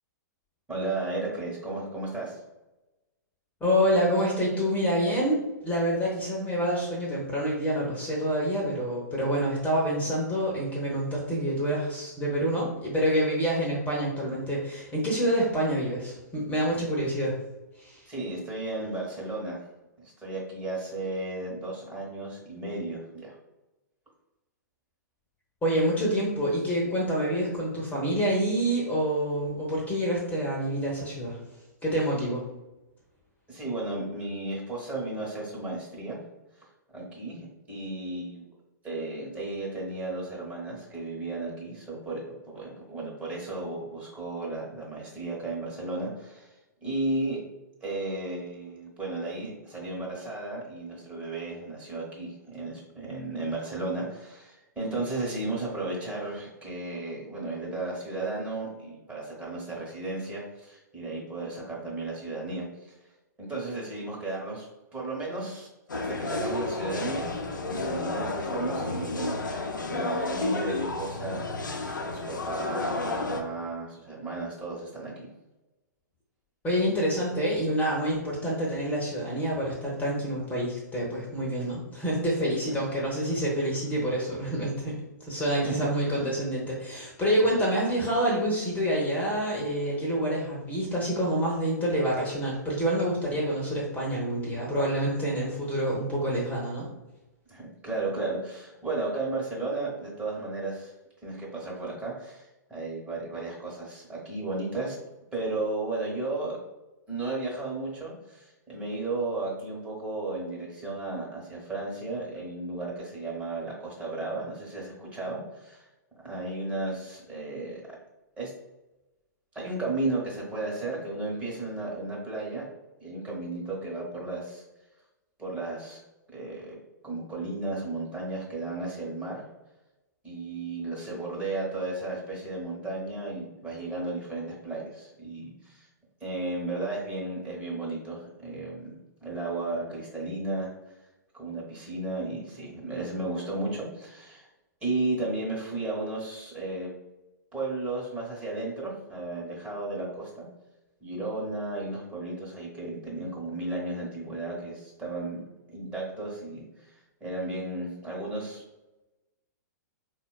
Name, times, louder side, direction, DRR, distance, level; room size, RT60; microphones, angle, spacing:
voice 1, 0.7-2.4 18.1-19.6 20.0-23.3 33.5-36.2 36.5-36.6 36.9-38.5 38.8-42.2 42.5-46.5 46.8-47.4 47.8-63.0 63.4-67.3 67.6-71.4 72.1-75.3 85.6-85.8 87.4-87.5 97.5-100.9 101.2-105.0 105.3-106.6 107.1-115.8 116.2-117.8 118.4-118.5 119.5-122.6 123.0-124.6 125.4-126.0 126.3-126.8 127.0-129.5 130.2-135.9 136.2-140.7 141.3-144.5 144.8-146.9 147.5-150.5 151.0-155.4 155.7-158.6, right 2 dB, 15° right, -4 dB, 0.9 m, -34 dB
voice 2, 3.6-17.4 17.8-18.0 25.6-31.4 31.8-32.4 76.6-85.0 85.3-96.9, equal, 15° left, -4 dB, 0.7 m, -27 dB
sound 1, 65.9-73.4, left 2 dB, 85° left, 0.4 m, -31 dB
3.9 x 2.2 x 2.2 m, 1.0 s
figure-of-eight pair, 115°, 10 cm